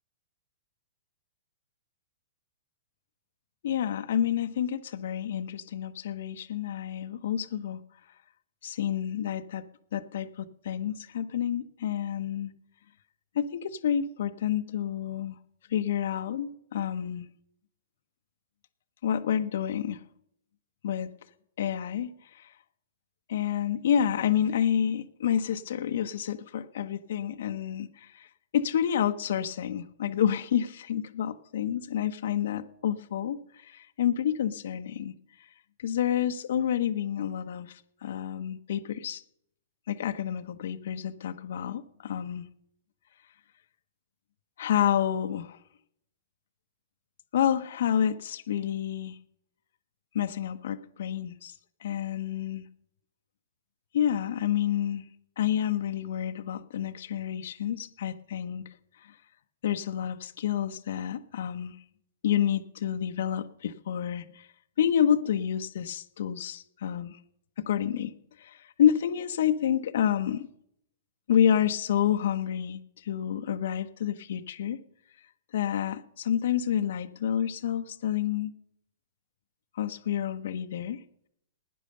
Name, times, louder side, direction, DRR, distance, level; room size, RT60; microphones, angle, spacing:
voice 1, 3.6-7.8 8.6-9.6 9.9-12.5 13.3-15.4 15.7-17.3 19.0-20.0 20.8-21.1 21.6-22.5 23.3-35.1 35.8-39.2 39.9-42.5 44.6-45.6 47.3-49.2 50.1-51.5 51.8-52.6 53.9-55.0 55.4-58.6 59.0-59.1 59.6-61.8 62.2-64.5 64.8-67.2 67.6-68.1 68.4-70.5 71.3-74.8 75.5-78.5 79.8-81.0, left 9 dB, 65° left, 7 dB, 0.9 m, -29 dB
16.0 x 9.8 x 6.6 m, 0.75 s
hypercardioid pair, 120°, 0 cm